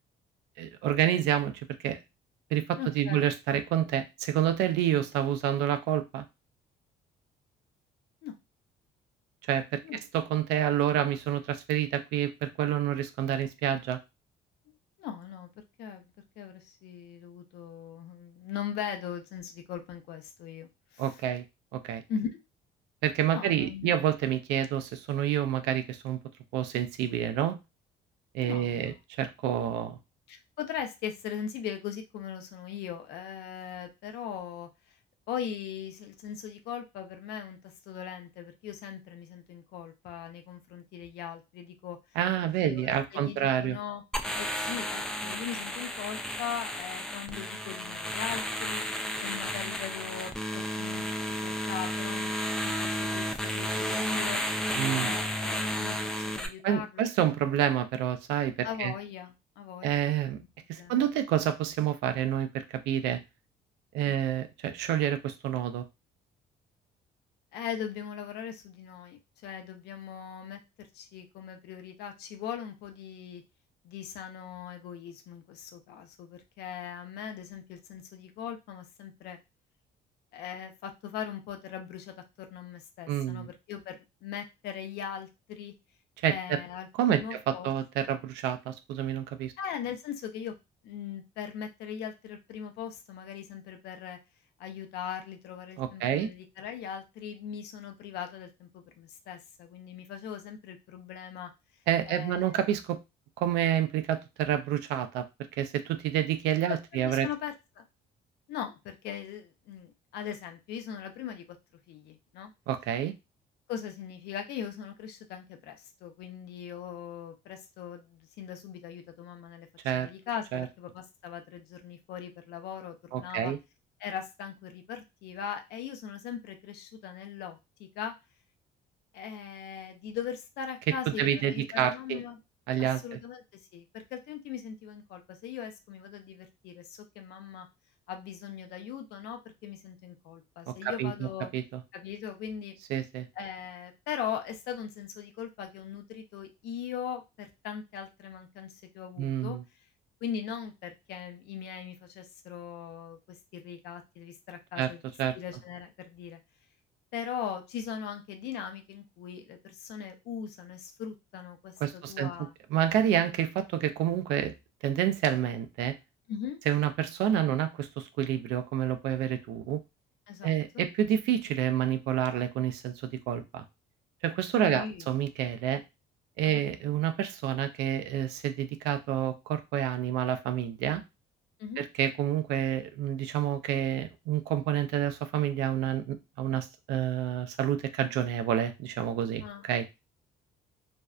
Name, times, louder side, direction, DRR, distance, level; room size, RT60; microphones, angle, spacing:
voice 1, 0.6-2.0 2.5-6.2 9.5-9.8 10.1-14.0 21.0-21.4 21.7-22.0 23.0-26.2 26.5-27.6 28.3-28.9 29.2-30.0 42.2-43.8 54.7-55.1 56.6-58.9 59.8-60.4 60.7-63.2 63.9-65.8 83.1-83.5 86.2-86.6 87.0-89.5 95.8-96.3 101.9-103.0 103.4-105.3 105.6-107.3 112.7-113.1 119.8-120.1 120.5-120.7 123.1-123.6 131.1-132.2 132.7-133.2 140.8-141.6 142.9-143.3 149.2-149.6 154.8-154.9 155.2-155.3 161.8-162.3 162.7-164.5 164.8-166.0 166.7-169.8 170.4-173.6 174.2-175.8 176.4-181.0 181.8-189.9, right 10 dB, 90° right, 9 dB, 0.4 m, -28 dB
voice 2, 2.8-3.3 8.2-8.4 9.8-10.0 15.0-15.5 15.8-21.2 22.1-22.4 23.3-23.9 28.4-28.9 30.3-34.7 35.3-42.0 42.4-44.0 44.4-48.8 49.2-51.1 51.4-57.4 58.6-60.1 60.8-61.0 64.0-64.2 67.5-73.4 73.8-79.4 80.3-85.7 86.2-87.7 88.1-88.2 89.6-90.5 90.8-94.2 94.6-101.5 102.1-102.6 106.7-107.8 108.5-111.4 111.9-112.5 113.7-119.7 119.9-123.5 124.0-128.1 129.1-132.4 132.8-137.7 138.1-141.5 141.9-142.8 143.4-149.6 150.2-155.0 155.3-156.4 157.1-162.5 166.3-166.6 170.3-170.9 174.6-175.1 176.4-176.7 181.6-181.8 189.4-189.6, left 8 dB, 80° left, 6 dB, 0.5 m, -40 dB
sound 1, 44.1-56.5, equal, 5° left, 0.3 m, -32 dB
2.5 x 2.1 x 2.3 m, 0.24 s
cardioid pair, 110°, 17 cm